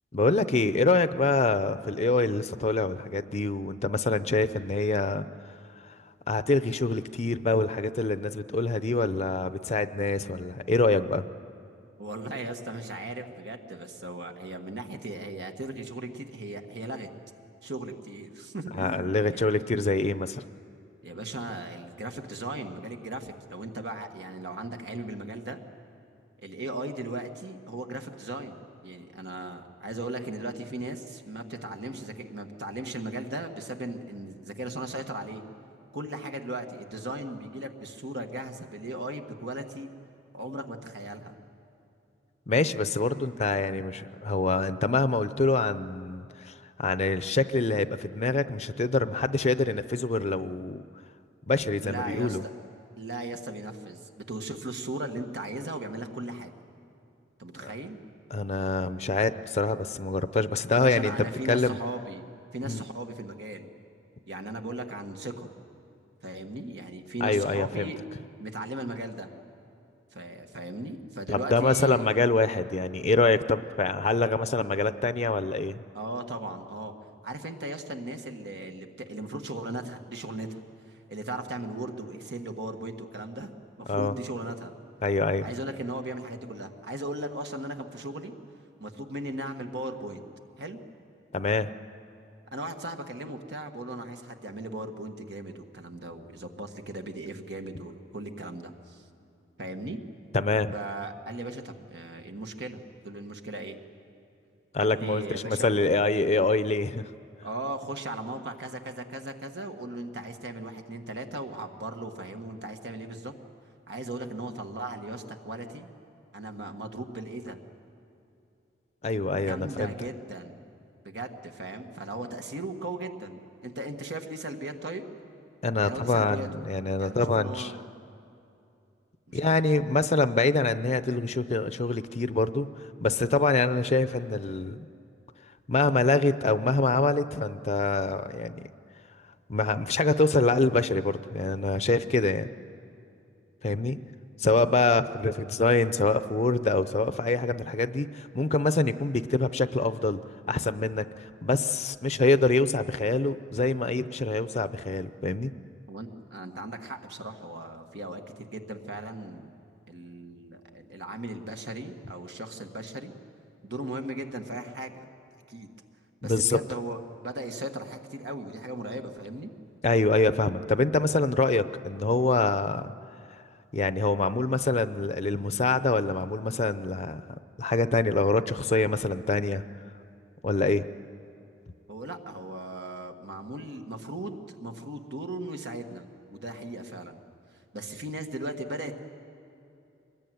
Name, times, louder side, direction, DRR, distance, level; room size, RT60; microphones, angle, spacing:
voice 1, 0.1-5.2 6.3-11.2 18.8-20.4 42.5-50.8 51.5-52.4 57.6-57.7 58.3-61.8 62.6-62.8 67.2-67.9 71.3-75.8 83.9-84.1 85.0-85.5 91.3-91.7 100.3-100.7 104.7-107.1 119.0-119.9 125.6-127.7 129.3-134.9 135.7-138.7 139.5-142.5 143.6-144.0 144.4-150.2 150.5-155.5 166.2-166.6 169.8-172.9 173.7-177.2 177.6-179.6 180.4-180.8, left 3 dB, 40° left, 14 dB, 0.6 m, -25 dB
voice 2, 12.0-17.1 17.6-19.5 21.0-25.6 26.4-35.4 35.9-39.9 40.3-41.4 51.8-52.4 53.0-56.5 57.4-58.0 60.7-62.2 62.5-63.7 64.3-65.5 66.2-68.0 68.4-69.3 70.1-72.1 75.9-76.9 77.2-80.6 81.1-83.5 83.8-84.7 85.4-88.3 88.8-90.2 90.6-90.8 92.5-99.0 99.6-100.0 100.7-103.8 104.8-105.7 107.4-113.3 113.9-115.9 116.3-117.6 119.5-120.6 121.0-125.0 125.8-126.5 127.0-127.9 129.3-130.0 155.9-159.5 159.9-163.1 163.6-165.1 165.5-165.7 166.2-169.5 181.9-187.2 187.7-189.0, right 1 dB, 75° right, 5 dB, 1.6 m, -37 dB
24.0 x 20.5 x 9.3 m, 2.7 s
head